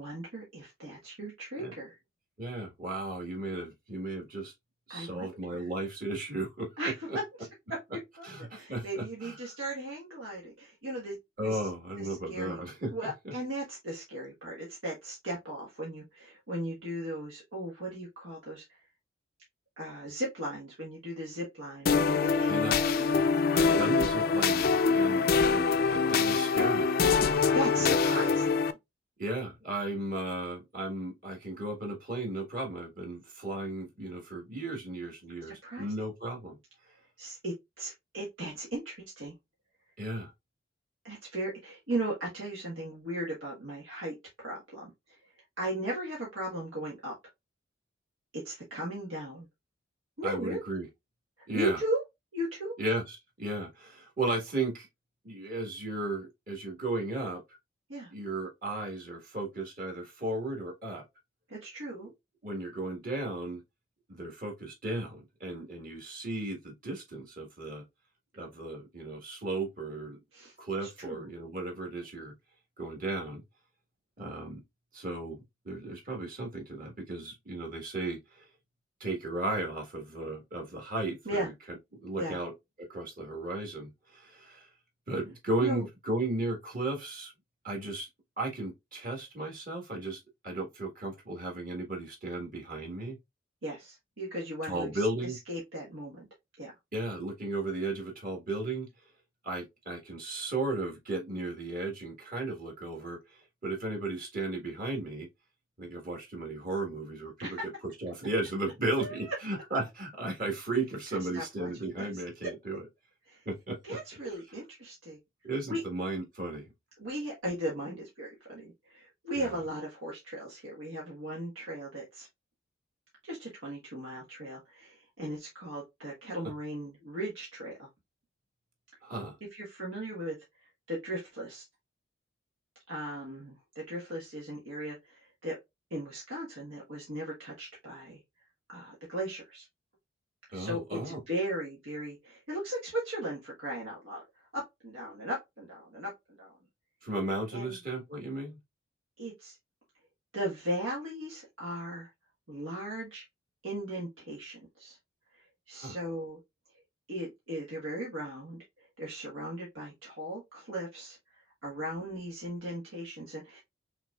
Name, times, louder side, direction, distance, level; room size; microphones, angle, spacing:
voice 1, 0.0-2.0 4.9-5.7 6.8-7.1 8.2-11.2 11.4-11.6 12.0-12.6 12.9-18.8 19.8-23.8 27.5-28.6 35.5-35.9 37.2-39.3 41.0-45.2 45.6-47.2 48.3-49.5 50.2-50.6 51.5-52.0 52.3-52.7 57.9-58.1 61.5-62.1 70.3-70.5 70.8-71.3 81.2-81.5 82.2-82.4 85.6-85.8 93.6-96.3 96.6-96.7 107.4-107.6 109.0-109.3 111.1-111.7 112.0-112.2 113.3-113.4 113.8-115.2 115.7-115.8 117.0-122.3 123.2-127.9 129.5-130.4 130.9-131.6 132.9-135.6 135.9-138.2 138.7-139.7 140.5-144.2 144.5-146.1 146.4-146.6 147.5-147.7 149.2-149.6 150.3-152.1 152.5-153.2 153.6-155.0 155.3-156.4 157.1-158.6 159.0-161.2 161.6-163.6, right 1 dB, 90° right, 1.5 m, -37 dB
voice 2, 2.4-4.5 4.9-6.8 7.1-7.2 8.2-9.5 11.4-13.3 22.5-22.8 23.5-26.9 27.8-28.0 29.2-36.6 40.0-40.3 50.2-50.9 51.5-51.8 52.8-54.9 55.2-57.4 58.1-61.0 62.4-63.6 64.1-67.8 68.3-70.2 70.6-72.3 72.8-73.4 74.2-74.6 74.9-75.4 75.7-78.5 79.0-82.5 82.8-84.7 85.1-87.3 87.6-88.1 88.4-93.2 94.6-95.4 96.9-98.9 99.4-105.3 105.8-107.7 108.0-112.9 113.5-114.0 115.4-116.7 119.3-119.5 129.0-129.4 140.5-141.2 147.0-148.6 155.7-156.0, right 2 dB, 45° right, 1.6 m, -35 dB
sound 1, 21.9-28.7, left 5 dB, 50° left, 0.4 m, -25 dB
5.8 x 3.0 x 2.4 m
head